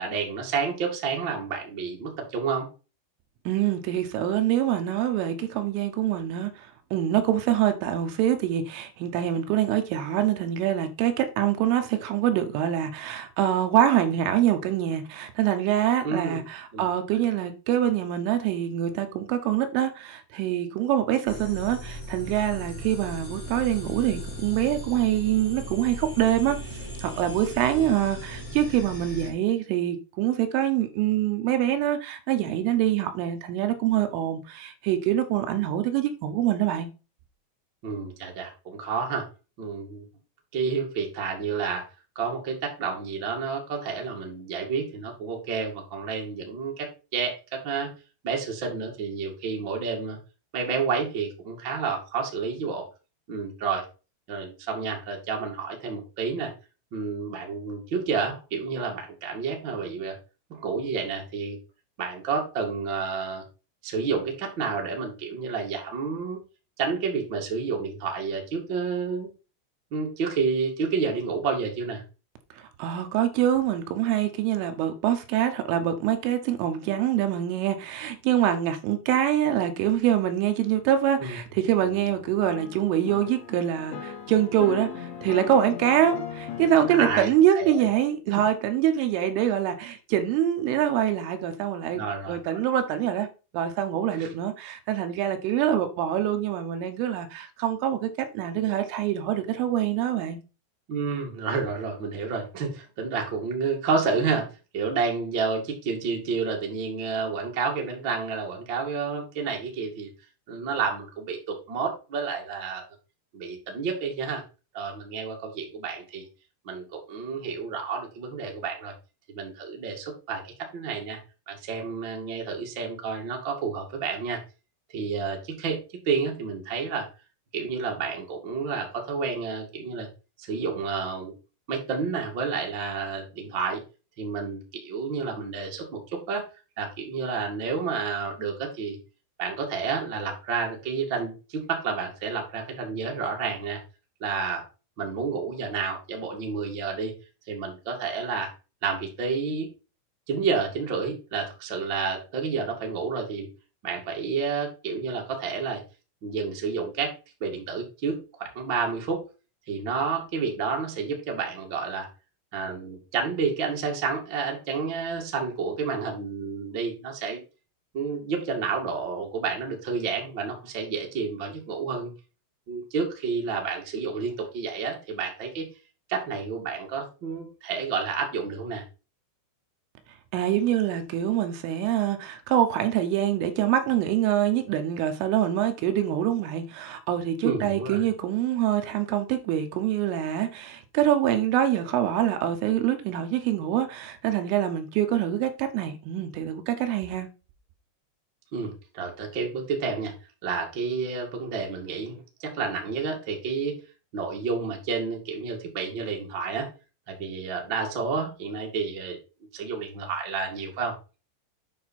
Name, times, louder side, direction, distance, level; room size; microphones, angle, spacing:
voice 1, 0.0-2.7 16.0-16.4 16.7-16.8 27.8-28.0 37.8-39.3 39.6-40.1 40.5-41.8 42.1-46.9 47.1-47.9 48.2-50.2 50.5-52.8 53.3-53.9 54.3-56.5 56.9-60.2 60.5-61.6 62.0-63.4 63.8-66.4 66.8-69.3 69.9-72.0 81.2-81.4 87.0-87.9 91.9-92.6 94.2-94.3 100.9-104.5 104.7-110.1 110.5-112.8 113.3-114.4 114.7-116.3 116.6-118.9 119.3-121.2 121.5-124.4 124.9-125.8 126.0-127.1 127.5-130.1 130.4-131.3 131.7-133.8 134.2-136.4 136.8-139.0 139.4-143.8 144.2-144.6 145.0-147.1 147.5-148.5 148.8-149.7 150.3-153.5 153.8-155.8 156.2-159.2 159.7-162.1 162.5-167.4 167.9-172.1 172.7-175.7 176.1-178.8 187.4-188.0 198.5-200.1 200.4-203.8 204.1-206.7 207.1-209.2 209.5-211.0, right 5 dB, 45° right, 1.5 m, -30 dB
voice 2, 3.5-36.9 72.8-93.3 93.5-100.4 180.3-197.3, right 11 dB, 80° right, 3.5 m, -25 dB
sound 1, 21.3-29.3, equal, 25° left, 1.7 m, -38 dB
sound 2, 81.8-87.2, left 8 dB, 70° left, 3.7 m, -37 dB
9.3 x 5.1 x 4.2 m
omnidirectional pair, 5.8 m